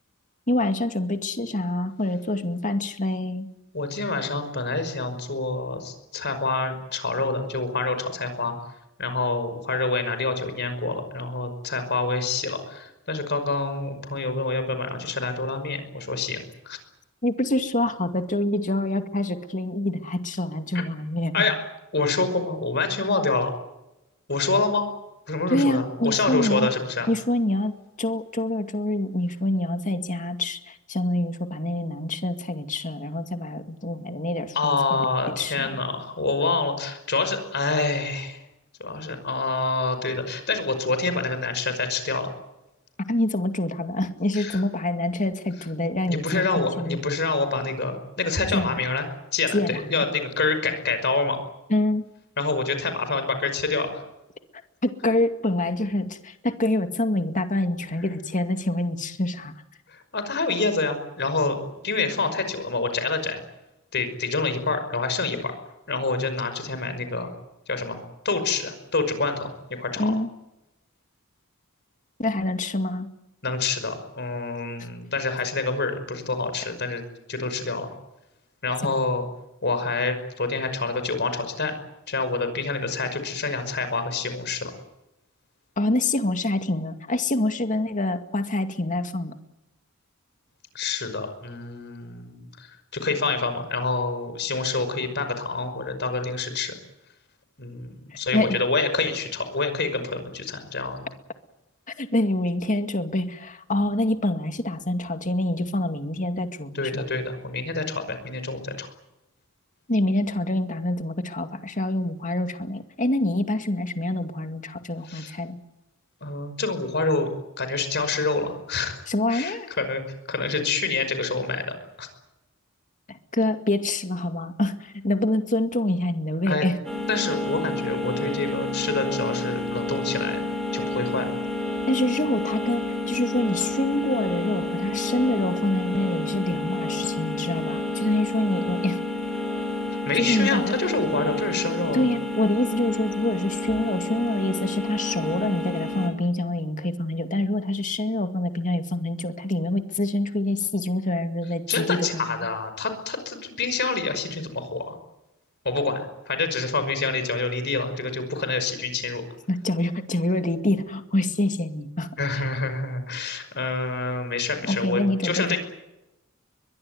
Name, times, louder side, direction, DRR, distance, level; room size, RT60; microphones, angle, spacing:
voice 1, 0.5-3.5 17.2-21.3 25.5-26.7 27.1-35.1 35.4-35.8 43.1-47.1 48.5-48.8 49.5-50.0 51.7-52.1 54.8-59.5 70.0-70.3 72.2-73.1 78.8-79.0 85.8-89.3 98.3-98.6 102.0-107.0 109.9-115.6 119.1-119.7 123.1-126.8 131.9-139.0 140.1-140.7 141.9-152.4 159.5-162.1 162.3-162.4 164.6-165.6, left 1 dB, 40° left, 8 dB, 2.2 m, -26 dB
voice 2, 3.7-8.5 9.0-16.8 20.7-20.8 21.3-21.5 21.9-23.5 24.3-24.9 25.3-27.1 34.6-38.4 38.8-42.3 44.3-44.6 46.0-51.4 52.4-54.0 59.9-63.4 63.9-65.5 65.9-67.3 67.7-70.1 73.4-77.0 77.3-77.9 78.6-79.2 79.6-81.7 82.1-84.7 90.7-92.7 92.9-96.7 97.6-101.1 106.7-108.9 115.1-115.3 116.2-117.3 117.6-119.0 119.3-120.0 120.3-121.7 122.0-122.1 126.5-126.6 127.1-130.5 130.7-131.3 140.1-142.1 151.7-155.0 155.6-159.2 162.2-165.6, left 3 dB, 55° left, 9 dB, 5.6 m, -27 dB
sound 1, 126.8-146.1, left 2 dB, ahead, 4.9 m, -30 dB
23.0 x 22.5 x 9.3 m, 0.93 s
head